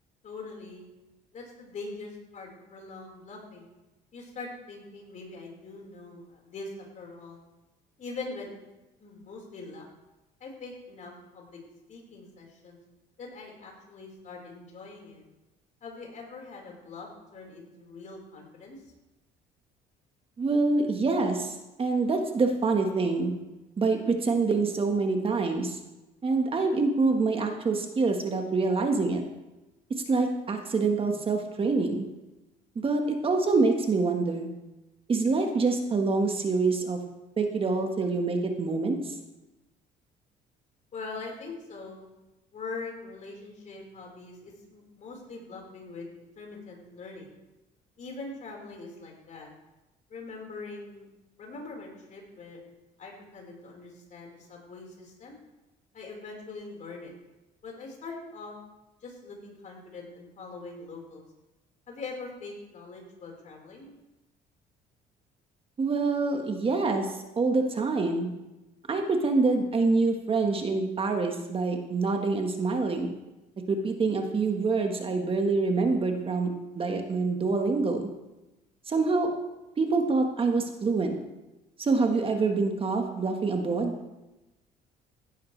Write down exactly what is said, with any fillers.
Totally. That's the dangerous part of prolonged bluffing. You start thinking maybe I do know this after all. Even when mostly luck, I faked enough public speaking sessions that I actually start enjoying it. Have you ever had a bluff turn into real confidence? Well, yes, and that's the funny thing. By pretending so many times, and I've improved my actual skills without realizing it. It's like accidental self training. But it also makes me wonder, is life just a long series of fake it all till you make it moments? Well, I think so. Work, relationship, hobbies, it's mostly bluffing with intermittent learning. Even traveling is like that. Remembering, remember my trip where I pretended to understand the subway system? I eventually learned it, but I started off just looking confident and following locals. Have you ever faked knowledge while traveling? Well, yes, all the time. I pretended I knew French in Paris by nodding and smiling, like repeating a few words I barely remembered from Di- um, Duolingo. Somehow, people thought I was fluent. So, have you ever been caught bluffing abroad?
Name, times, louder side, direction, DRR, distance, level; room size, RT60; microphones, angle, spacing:
voice 1, 0.2-0.8 1.3-3.7 4.1-7.4 8.0-8.6 9.0-9.8 10.4-11.6 11.9-12.8 13.2-15.2 15.8-18.8 40.9-42.0 42.5-46.1 46.4-47.3 48.0-49.5 50.1-51.1 51.4-52.6 53.0-55.4 55.9-57.1 57.6-58.5 59.0-61.2 61.9-63.9, left 3 dB, 45° left, -1 dB, 4.7 m, -42 dB
voice 2, 20.4-23.3 23.8-25.8 26.2-29.2 30.1-32.1 32.7-34.5 35.1-37.0 37.4-39.1 65.8-68.3 68.9-73.1 73.7-78.1 78.9-79.3 79.8-81.2 81.8-84.0, right 3 dB, 35° right, 3 dB, 1.5 m, -26 dB
16.5 x 11.5 x 3.3 m, 1.0 s
cardioid pair, 110°, 17 cm